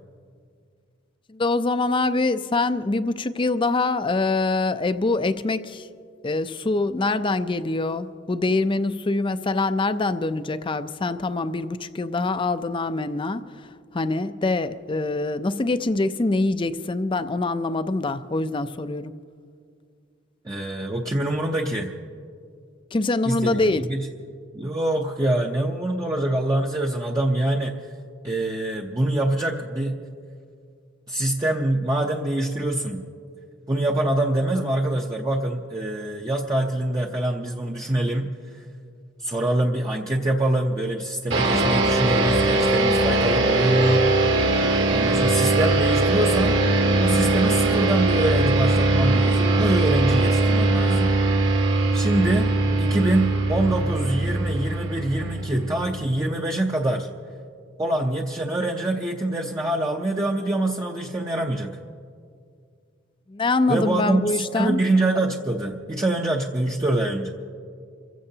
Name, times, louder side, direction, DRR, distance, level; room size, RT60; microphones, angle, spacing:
voice 1, 1.3-5.9 6.2-13.4 13.9-19.1 22.9-23.9 63.3-64.8, left 2 dB, 25° left, 12 dB, 0.5 m, -24 dB
voice 2, 20.4-21.9 23.2-24.1 24.5-27.9 28.2-30.0 31.1-33.0 33.7-38.3 38.5-38.6 39.2-44.1 44.9-46.6 47.0-51.1 51.9-52.5 52.8-57.1 57.8-61.8 63.7-67.3, right 1 dB, 20° right, -1 dB, 0.7 m, -25 dB
sound 1, 41.3-56.1, right 2 dB, 65° right, 2.1 m, -21 dB
28.0 x 15.5 x 2.8 m, 2.3 s
head